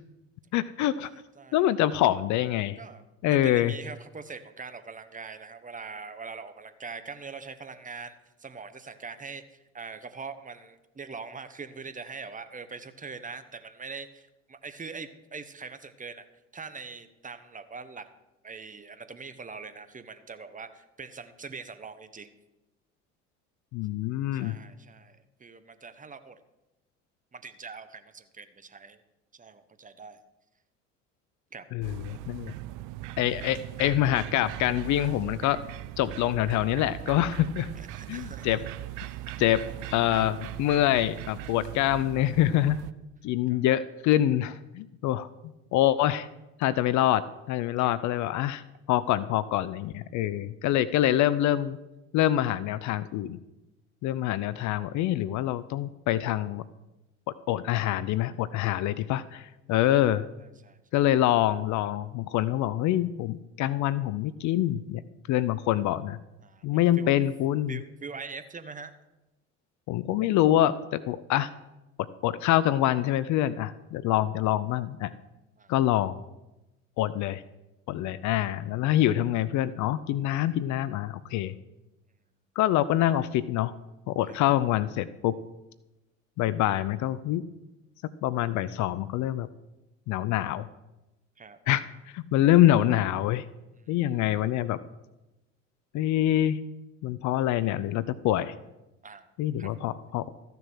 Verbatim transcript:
แล้วมันจะผอมได้ไงก็เอมันเป็นออย่างนี้ครับโปรเซสของการออกกำลังกายนะครับเวลาเวลาเราออกกำลังกายกล้ามเนื้อเราใช้พลังงานสมองจะสั่งการให้อ่ากระเพาะมันเรียกร้องมากขึ้นเพื่อที่จะให้แบบว่าเออไปชดเชยนะแต่มันไม่ได้ไอ้คือไอ้ไอ้ไขมันส่วนเกินอ่ะถ้าในตามแบบว่าหลักไอ้ อนาโตมี คนเราเลยนะคือมันจะแบบว่าเป็นสำเสบียงสำรองจริงอืๆมใช่ใช่คือมันจะถ้าเราอดมันถึงจะเอาไขมันส่วนเกินไปใช้ใช่ผมเข้าใจได้ครับเออนั่นแหละไอไอไอมหากาพย์การวิ่งผมมันก็จบลงแถวๆนี้แหละก็เจ็บเจ็บเอ่อเมื่อยอ่ะปวดกล้ามเนื้อกินเยอะขึ้นโอ้โอ้ยถ้าจะไม่รอดถ้าจะไม่รอดก็เลยแบบอ่ะพอก่อนพอก่อนอะไรเงี้ยเออก็เลยก็เลยเริ่มเริ่มเริ่มมาหาแนวทางอื่นเริ่มมาหาแนวทางว่าเอ๊ะหรือว่าเราต้องไปทางแบบอดอดอาหารดีไหมอดอาหารเลยดีป่ะเออ ใช่ใช่ใช่ก็เลยลองลองบางคนก็บอกเฮ้ยผมกลางวันผมไม่กินเนี่ยเพื่อนบางคนบอกนะอ่าฟิลฟิลไม่จำเป็นคุณฟิลฟิลไอเอฟใช่ไหมฮะผมก็ไม่รู้อะแต่ผมอ่ะอดอดข้าวกลางวันใช่ไหมเพื่อนอ่ะเดี๋ยวลองจะลองมั่งอ่ะก็ลองอดเลยอดเลยอ่าแล้วถ้าหิวทำไงเพื่อนอ๋อกินน้ำกินน้ำอ่ะโอเคก็เราก็นั่งออฟฟิศเนาะพออดข้าวกลางวันเสร็จปุ๊บบ่ายๆมันก็เฮ้ยสักประมาณบ่ายสองมันก็เริ่มแบบหนาวหนาว ครับมันเริ่มหนาวหนาวเว้ยเฮ้ยยังไงวะเนี่ยแบบเฮ้ยมันเพราะอะไรเนี่ยหรือเราจะป่วยอ่าเฮ้ยหรือว่าเพราะเพราะ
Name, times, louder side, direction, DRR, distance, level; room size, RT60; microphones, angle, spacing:
voice 1, 0.5-1.1 1.5-2.8 3.2-3.7 23.7-24.6 31.7-32.5 33.2-35.6 36.0-37.7 38.1-38.6 39.4-39.6 39.9-42.8 43.2-45.3 45.7-46.3 46.6-47.2 47.5-48.6 48.9-51.8 52.1-53.4 54.0-56.6 57.5-60.3 60.9-65.0 65.3-66.2 66.6-67.8 69.9-71.5 72.2-75.1 75.7-76.2 77.0-77.4 77.9-81.5 82.6-83.7 84.1-85.4 86.4-87.4 88.2-89.5 90.1-90.7 91.7-91.8 92.1-93.4 93.9-94.8 95.9-96.6 97.0-98.5 99.4-100.3, left 13 dB, 50° left, 17 dB, 0.6 m, -25 dB
voice 2, 1.4-1.7 2.8-3.0 3.3-16.2 16.5-18.1 18.4-22.3 24.3-26.4 27.3-29.0 29.3-30.2 31.5-31.6 37.8-38.6 39.1-39.2 39.6-39.7 43.5-43.6 47.8-48.0 60.6-60.8 66.4-67.1 67.7-68.9 75.6-75.7 84.3-84.4 91.4-91.6 93.8-94.0 99.0-99.3 99.6-99.7, right 4 dB, 20° right, 11 dB, 1.1 m, -43 dB
sound 1, 31.8-42.9, right 15 dB, 55° right, 0.6 m, -40 dB
14.5 x 6.8 x 6.3 m, 0.99 s
hypercardioid pair, 70°, 37 cm